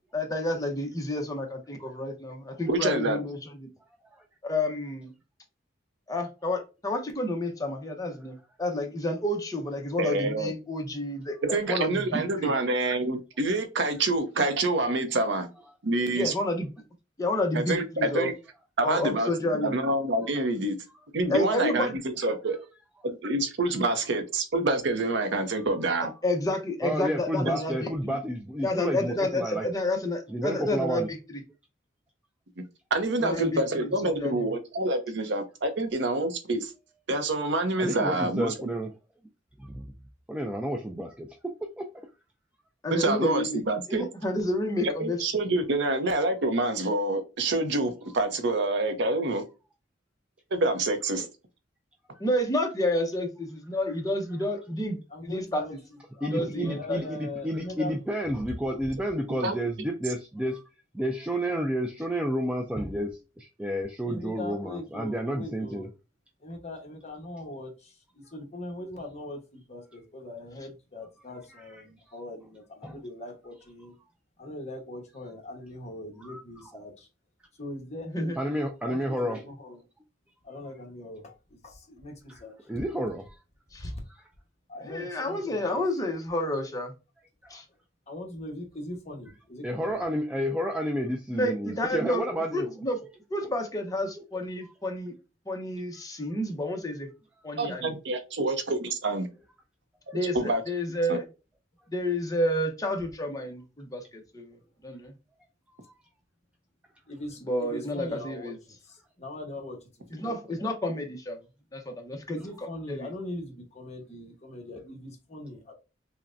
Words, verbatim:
I think that's like the easiest one I can think of right now. I think which one is that? Mentioned it. Um, ah, Kawachiko no Maid-sama. Yeah, that's the name. That's like it's an old show, but like it's one of the main O G. Like, I think one I know. I know the one. Uh, is it Kaicho? Kaicho or Maid-sama? The yeah, one of the yeah, one of the. I think I think I've heard about it. No, I didn't read it. I mean, the I, one I, I can think of. It's Fruit Basket. Fruit Basket is the one I can think of that. Exactly, exactly. Oh, yeah, Fruit that, Basket. Fruit Basket is that's another big three. And even that Fruit Basket, not many people watch all that business. I think in our own space, there are some animes that are. Most... I don't know what Fruit Basket. Which I don't watch the basket. There's a remake of it. Shoujo generally. Me, I like romance, but shoujo in particular, like I don't know. Maybe I'm sexist. No, it's not the area sexist. It's not. It does. You don't. You didn't. You didn't start it. It, it, it, it, it, it, it depends because it depends because there's there's there's there's shonen there's shonen romance and there's uh, shoujo romance and they are not the same thing. Emeka, Emeka, I don't watch. So the problem with me, I don't watch Fruit Basket because I heard that that's um, horror element. I don't really like watching. I don't really like watching horror, anime horror. It makes me sad. So is there anime anime horror? I don't like anime horror. It's, it makes me sad. Is it horror? I, yeah, I would say I would say it's horror, Sha. I want to know if it, is it funny? Is it a funny? horror anime? A horror anime. This is. Like, okay, no, what about Fruit, no, Fruit Basket has funny, funny, funny scenes, but I won't say it's a funny anime. Yeah, to watch Kobe-san. There's a, there's a, there is a childhood trauma in Fruit Basket, so I don't know. If it's, but if it's, it's not like as if it's. Now I don't watch it. It's not. It's not comedy, Sha. That's what I'm just going to call it. I don't need it to be comedy. Comedy. If it's funny. I,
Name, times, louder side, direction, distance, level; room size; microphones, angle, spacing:
voice 1, 0.1-3.7 4.4-5.1 6.1-12.5 16.1-16.7 17.2-18.3 18.8-19.8 21.3-21.9 26.2-28.1 28.6-31.1 33.2-34.5 42.8-43.6 43.9-45.2 52.2-55.8 56.3-57.1 78.0-78.4 83.7-83.9 84.8-86.9 87.5-87.6 91.3-93.0 93.3-95.1 95.5-97.1 97.4-97.9 100.1-101.2 101.9-104.6 104.8-105.1 107.4-108.6 110.1-111.4 111.7-113.1, left 1 dB, 20° left, 0.8 m, -30 dB
voice 2, 2.7-3.2 10.0-10.5 11.5-15.5 15.8-16.3 17.5-18.3 18.8-20.8 21.1-22.6 23.0-26.1 32.9-36.7 37.1-38.5 42.9-44.0 44.8-49.4 50.5-51.3 59.4-59.5 97.6-99.3 100.3-100.6 101.1-101.2, right 2 dB, 70° right, 0.7 m, -27 dB
voice 3, 26.8-29.7 30.3-31.1 37.8-38.9 39.6-39.9 40.3-42.1 56.2-60.6 60.9-65.9 71.5-71.9 72.8-73.0 76.2-76.8 78.4-79.4 82.3-83.3 84.1-84.2 87.4-87.6 89.6-92.7 94.2-94.3 112.6-112.7, equal, 5° right, 0.4 m, -31 dB
voice 4, 55.1-55.7 56.1-58.0 64.0-65.8 66.4-67.7 68.3-73.9 74.4-77.1 77.6-79.0 79.3-79.8 80.5-81.3 81.6-82.5 83.8-84.0 84.7-85.8 88.1-89.9 107.1-108.5 109.2-109.8 110.2-110.3 110.6-110.7 112.3-115.7, left 1 dB, 35° left, 1.1 m, -40 dB
5.6 x 2.2 x 2.5 m
head